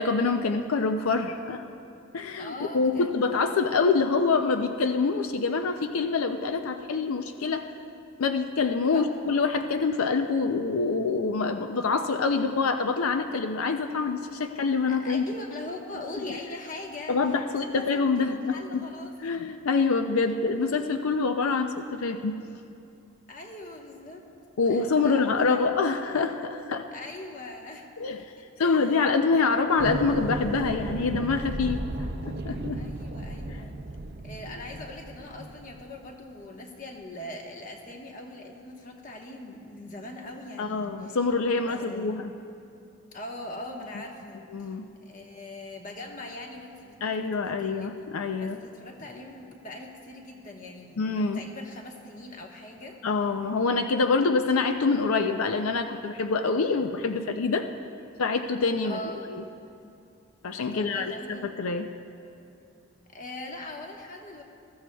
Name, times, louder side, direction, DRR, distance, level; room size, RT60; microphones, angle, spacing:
voice 1, 0.0-1.6 2.1-7.7 8.2-15.2 17.1-18.8 19.2-22.4 24.6-26.9 28.0-28.2 28.6-31.8 32.2-32.8 33.5-33.6 40.6-42.3 44.5-44.9 47.0-48.6 51.0-51.4 53.0-57.7 58.2-59.0 59.3-59.4 60.4-61.9, left 4 dB, 90° left, 7 dB, 0.5 m, -26 dB
voice 2, 2.4-3.3 8.9-9.1 14.9-17.2 17.5-19.1 23.3-24.2 24.6-25.8 26.9-27.9 28.2-28.3 28.6-29.0 32.7-33.8 34.2-41.2 41.6-42.2 43.1-44.7 45.0-47.3 47.6-48.1 48.4-53.0 58.8-59.3 60.7-61.5 63.1-64.4, left 1 dB, 40° left, 1 dB, 1.1 m, -41 dB
sound 1, 29.8-35.9, right 2 dB, 50° right, 0.5 m, -35 dB
20.5 x 14.0 x 2.3 m, 2.6 s
head